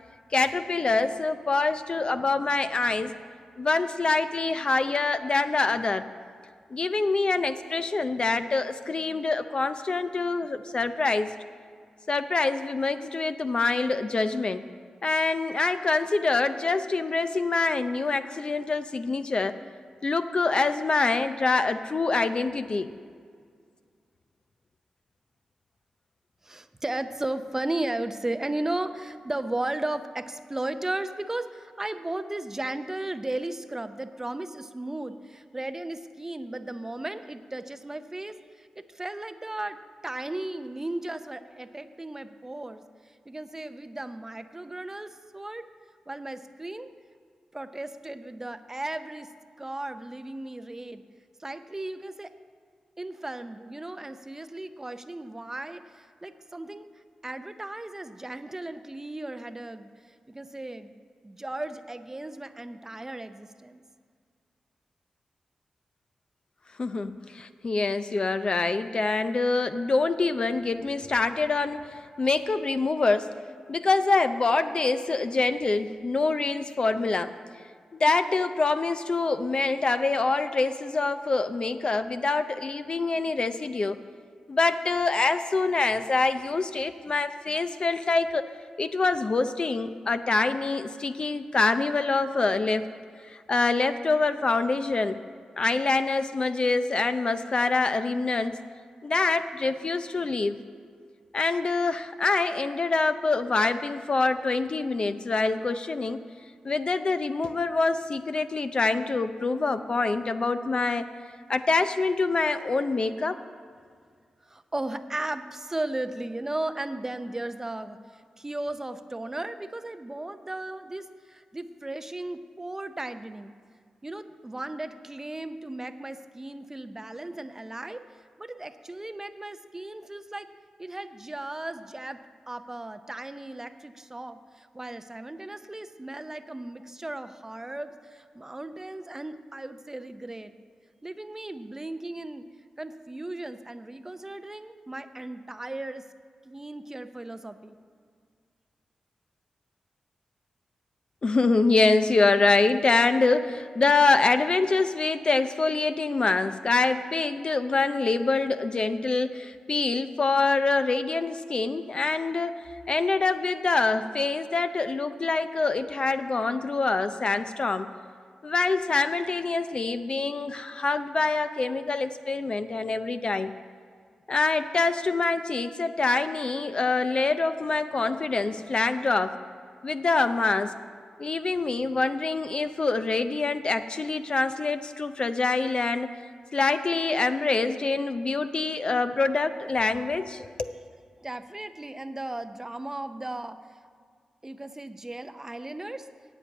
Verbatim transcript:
Caterpillars perched above my eyes, one slightly higher than the other, giving me an expression that uh, screamed constant uh, surprised, surprise mixed with mild judgment. And I considered just embracing my new accidental signature look as my tra- true identity. That's so funny, I would say. And you know, the world of exploiters, because I bought this gentle daily scrub that promises smooth, radiant skin, but the moment it touches my face, it felt like the tiny ninjas were attacking my pores. You can say with the microgranule sword, while my screen protested with the every scarf leaving me red. Slightly, you can say inflamed, you know, and seriously questioning why, like something advertised as gentle and clear had a, you can say, judge against my entire existence. Yes, you are right. And uh, don't even get me started on makeup removers because I bought this gentle, no rinse formula that uh, promised to melt away all traces of uh, makeup without leaving any residue. But uh, as soon as I used it, my face felt like it was hosting a tiny, sticky carnival of uh, left, uh, leftover foundation, eyeliner smudges, and mascara remnants that refused to leave. And uh, I ended up uh, wiping for twenty minutes while questioning whether the remover was secretly trying to prove a point about my attachment to my own makeup. Oh, absolutely, you know, and then there's the chaos of toner because I bought the this refreshing pore tightening. You know, one that claimed to make my skin feel balanced and alive, but it actually made my skin feels like it had just jabbed up a tiny electric shock while simultaneously smell like a mixture of herbs, mountains, and I would say regret, leaving me blinking in confusions and reconsidering my entire skincare philosophy. Yes, you are right. And uh, the adventures with exfoliating mask, I picked one labeled gentle peel for uh, radiant skin and uh, ended up with a face that looked like uh, it had gone through a sandstorm while simultaneously being hugged by a chemical experiment. And every time I touched my cheeks, a tiny uh, layer of my confidence flagged off with the mask, leaving me wondering if radiant actually translates to fragile and slightly embraced in beauty uh, product language. Definitely, and the drama of the, you can say, gel eyeliners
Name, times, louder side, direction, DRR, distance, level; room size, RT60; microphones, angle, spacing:
voice 1, 0.3-3.1 3.6-6.1 6.7-11.3 12.1-14.7 15.0-19.6 20.0-22.9 66.8-73.3 73.7-77.3 77.9-84.0 84.5-88.5 88.8-92.9 93.3-95.2 95.6-98.6 99.0-100.6 101.3-106.2 106.6-111.1 111.5-113.4 151.2-167.9 168.4-173.5 174.3-179.4 179.8-180.7 181.2-186.2 186.5-190.7, left 3 dB, 45° left, 10 dB, 0.5 m, -25 dB
voice 2, 26.4-45.7 46.1-46.9 47.5-49.3 49.6-51.0 51.4-52.3 53.0-56.9 57.2-60.9 61.2-63.8 114.4-123.5 124.0-128.0 128.4-130.5 130.8-132.2 132.5-140.5 141.0-142.5 142.8-146.0 146.5-147.8 191.2-193.8 194.4-196.1, right 2 dB, 20° right, 10 dB, 0.6 m, -36 dB
8.4 x 7.8 x 8.7 m, 2.1 s
cardioid pair, 75°, 2 cm